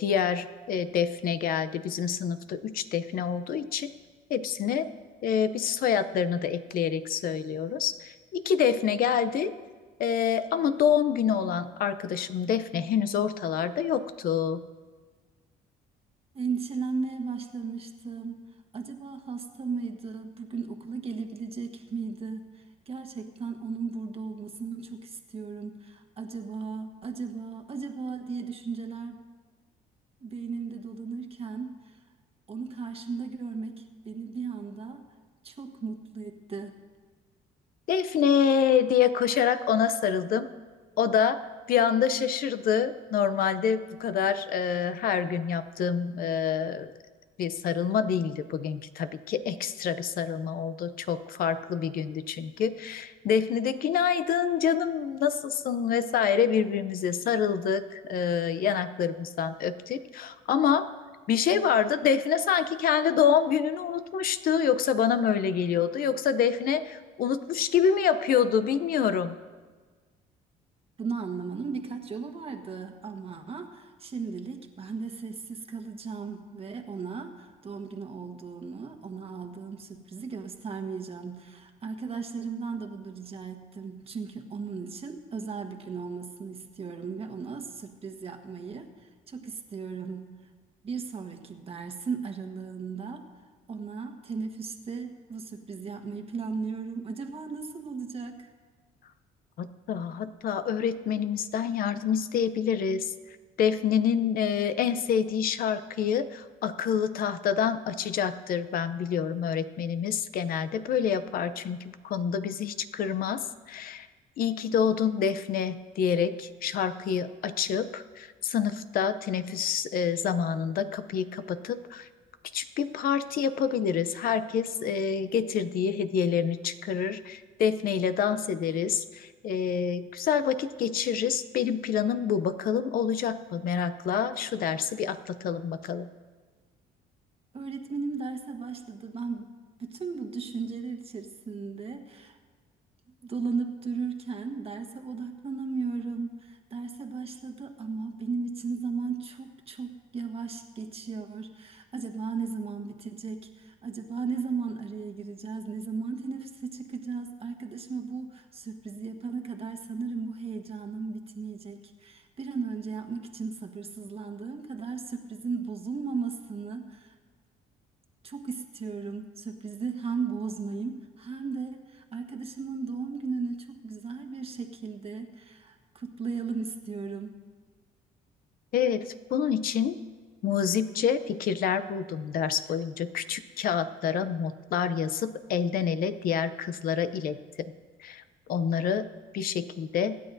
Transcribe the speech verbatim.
diğer e, Defne geldi. Bizim sınıfta üç Defne olduğu için hepsine e, biz soyadlarını da ekleyerek söylüyoruz. İki Defne geldi e, ama doğum günü olan arkadaşım Defne henüz ortalarda yoktu. Endişelenmeye başlamıştım. Acaba hasta mıydı? Bugün okula gelebilecek miydi? Gerçekten onun burada olmasını çok istiyorum. Acaba, acaba, acaba diye düşünceler beynimde dolanırken onu karşımda görmek beni bir anda çok mutlu etti. Defne diye koşarak ona sarıldım. O da bir anda şaşırdı. Normalde bu kadar e, her gün yaptığım e, bir sarılma değildi bugünkü, tabii ki ekstra bir sarılma oldu. Çok farklı bir gündü çünkü. Defne de günaydın canım, nasılsın vesaire, birbirimize sarıldık, e, yanaklarımızdan öptük. Ama bir şey vardı, Defne sanki kendi doğum gününü unutmuştu. Yoksa bana mı öyle geliyordu? Yoksa Defne unutmuş gibi mi yapıyordu, bilmiyorum. Bunu anlamanın birkaç yolu vardı ama şimdilik ben de sessiz kalacağım ve ona doğum günü olduğunu, ona aldığım sürprizi göstermeyeceğim. Arkadaşlarımdan da bunu rica ettim. Çünkü onun için özel bir gün olmasını istiyorum ve ona sürpriz yapmayı çok istiyorum. Bir sonraki dersin aralığında ona teneffüste bu sürpriz yapmayı planlıyorum. Acaba nasıl olacak? Hatta hatta öğretmenimizden yardım isteyebiliriz. Defne'nin e, en sevdiği şarkıyı akıllı tahtadan açacaktır, ben biliyorum. Öğretmenimiz genelde böyle yapar çünkü bu konuda bizi hiç kırmaz. İyi ki doğdun Defne diyerek şarkıyı açıp sınıfta teneffüs e, zamanında kapıyı kapatıp küçük bir parti yapabiliriz. Herkes e, getirdiği hediyelerini çıkarır. Defne ile dans ederiz. E, güzel vakit geçiririz. Benim planım bu. Bakalım olacak mı? Merakla şu dersi bir atlatalım bakalım. Öğretmenim derse başladı. Ben bütün bu düşünceler içerisinde dolanıp dururken derse odaklanamıyorum. Derse başladı ama benim için zaman çok çok yavaş geçiyor. Acaba ne zaman bitecek? Acaba ne zaman araya gireceğiz? Ne zaman teneffüse çıkacağız? Arkadaşıma bu sürprizi yapana kadar sanırım bu heyecanım bitmeyecek. Bir an önce yapmak için sabırsızlandığım kadar sürprizin bozulmamasını çok istiyorum. Sürprizi hem bozmayayım hem de arkadaşımın doğum gününü çok güzel bir şekilde kutlayalım istiyorum. Evet, bunun için muzipçe fikirler buldum ders boyunca. Küçük kağıtlara notlar yazıp elden ele diğer kızlara ilettim. Onları bir şekilde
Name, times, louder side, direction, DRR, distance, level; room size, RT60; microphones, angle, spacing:
voice 1, 0.0-3.9 4.3-4.9 5.2-9.5 10.0-14.6 37.9-40.5 41.0-46.9 47.4-60.9 61.3-69.4 99.6-103.1 103.6-114.1 114.4-122.1 122.5-136.1 178.7-180.0 180.4-187.4 188.0-188.2 188.5-189.1 189.3-190.2, left 8 dB, 60° left, 12 dB, 0.6 m, -27 dB
voice 2, 16.3-18.4 18.7-29.2 30.2-32.0 32.5-35.0 35.4-36.8 71.0-90.4 90.8-93.3 93.7-98.5 137.5-139.5 139.8-142.4 143.2-167.1 168.2-177.4, right 5 dB, 35° right, 5 dB, 1.3 m, -36 dB
25.5 x 10.0 x 2.7 m, 1.4 s
cardioid pair, 110°, 17 cm